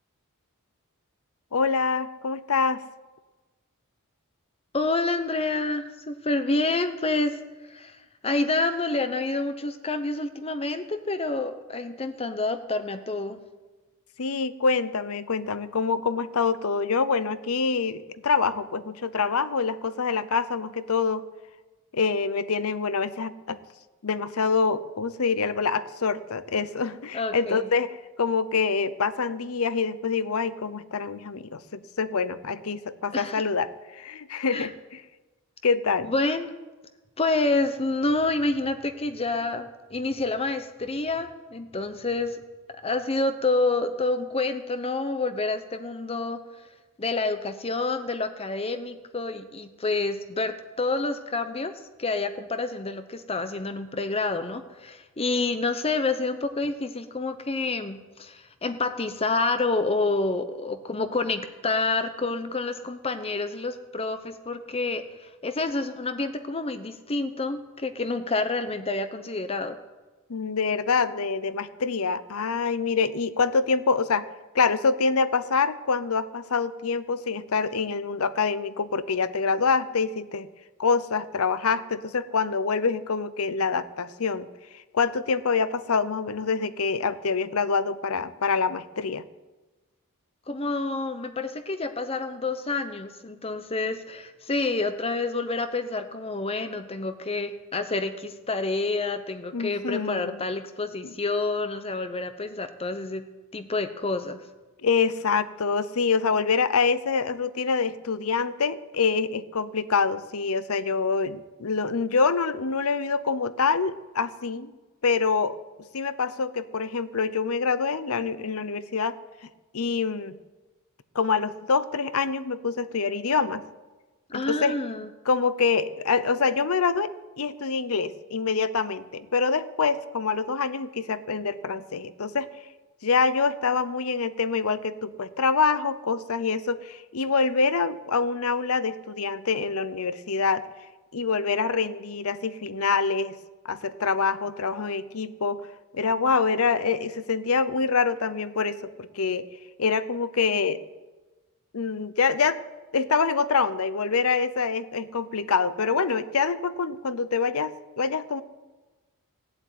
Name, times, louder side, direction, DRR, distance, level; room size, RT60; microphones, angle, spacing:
voice 1, 1.5-2.8 14.2-21.2 21.9-23.6 24.0-35.0 35.6-36.1 70.3-74.2 74.5-80.5 80.8-84.5 84.9-89.2 99.5-100.4 101.0-101.1 104.8-114.8 115.0-115.6 115.9-119.2 119.7-120.4 121.1-123.6 124.3-124.8 125.3-127.1 127.4-132.5 133.0-140.7 141.1-143.4 143.6-145.7 145.9-149.5 149.8-150.8 151.7-152.6 152.9-158.4, left 5 dB, 70° left, 15 dB, 0.7 m, -25 dB
voice 2, 4.7-8.0 8.2-13.4 27.1-27.7 33.1-33.4 34.5-34.7 36.0-36.6 37.2-42.4 42.8-46.4 47.0-51.7 52.0-69.8 90.5-103.2 103.5-104.4 124.3-125.1, left 3 dB, 25° left, 9 dB, 0.7 m, -28 dB
16.0 x 8.0 x 9.3 m, 1.2 s
head